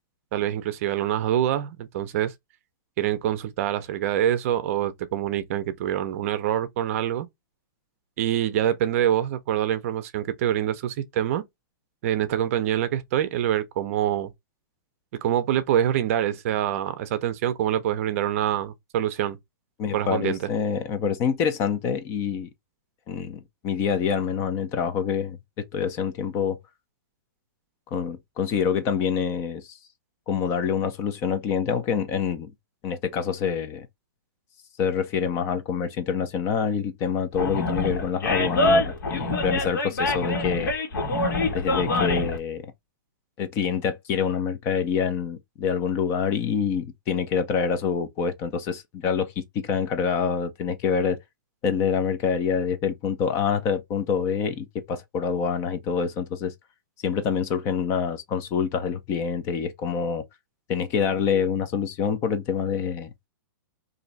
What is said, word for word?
tal vez inclusive algunas dudas, entonces quieren consultar acerca de eso o te comunican que tuvieron un error con algo y ya depende de vos, de acuerdo a la información que te brinda su sistema, en esta compañía en la que estoy, el ver cómo, el cómo le puedes brindar esa, esa atención, cómo le puedes brindar una solución Me correspondiente. parece, me parece interesante y en mi día a día, al menos en el trabajo que estoy hace un tiempo, con- considero que también es como darle una solución al cliente, aunque en, en, en este caso se, se refiere más al comercio internacional y el tema, todo lo que tiene que ver con las aduanas y realizar el proceso de que desde que el cliente adquiere una mercadería en- de algún lugar y tiene que atraer a su puesto. Entonces, la logística encargada, tiene que ver desde la mercadería desde el punto A hasta el punto B y que pase por aduanas y todo eso. Entonces, siempre también surgen unas consultas de los clientes y es como tenés que darle una solución por el tema de,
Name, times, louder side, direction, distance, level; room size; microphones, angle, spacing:
voice 1, 0.3-2.3 3.0-7.3 8.2-11.4 12.0-14.3 15.2-19.4 19.9-20.5, right 11 dB, 45° right, 0.5 m, -25 dB
voice 2, 19.8-22.5 23.1-26.6 27.9-29.8 30.3-32.5 32.8-33.9 34.8-40.7 41.5-42.7 43.4-51.2 51.6-56.5 57.0-60.2 60.7-63.1, left 7 dB, 25° left, 0.5 m, -26 dB
Animal, 37.3-42.4, left 2 dB, 75° left, 1.4 m, -25 dB
3.0 x 2.6 x 3.9 m
hypercardioid pair, 155°, 11 cm